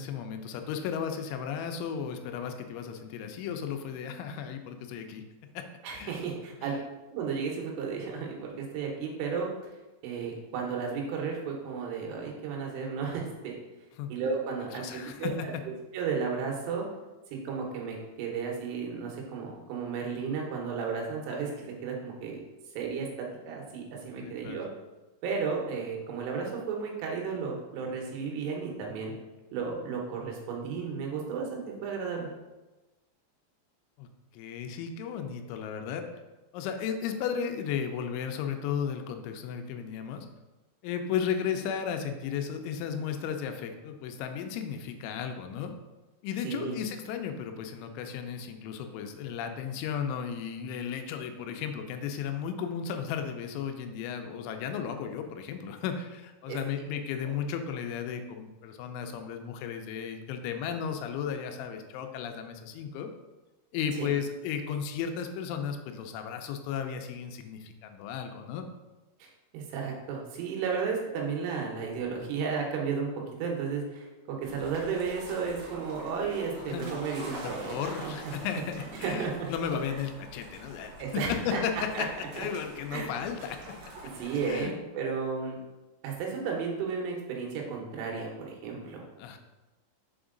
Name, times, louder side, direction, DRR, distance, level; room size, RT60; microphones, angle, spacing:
voice 1, 0.0-5.2 5.9-6.2 6.6-6.7 14.0-14.1 14.8-15.3 24.2-24.6 34.0-34.1 34.3-36.1 36.5-40.3 40.8-45.7 46.2-63.1 63.7-68.7 76.7-76.9 77.4-80.9 81.3-81.7 82.0-82.1 82.3-83.6 84.5-84.7 89.2-89.4, left 7 dB, 85° left, 6 dB, 3.0 m, -34 dB
voice 2, 5.8-6.7 7.1-9.5 10.0-13.6 14.1-15.5 15.9-16.9 17.3-22.4 22.7-24.7 25.2-29.1 29.5-32.3 46.4-46.8 56.5-56.6 57.2-57.4 64.0-64.1 69.2-73.1 73.4-78.3 79.0-79.3 81.0-82.1 82.4-82.5 82.9-83.1 84.2-85.6 86.0-89.1, right 5 dB, 90° right, 0 dB, 3.6 m, -33 dB
sound 1, 74.4-84.6, right 1 dB, 65° right, 2.4 m, -45 dB
7.0 x 4.4 x 3.8 m, 1.1 s
omnidirectional pair, 5.5 m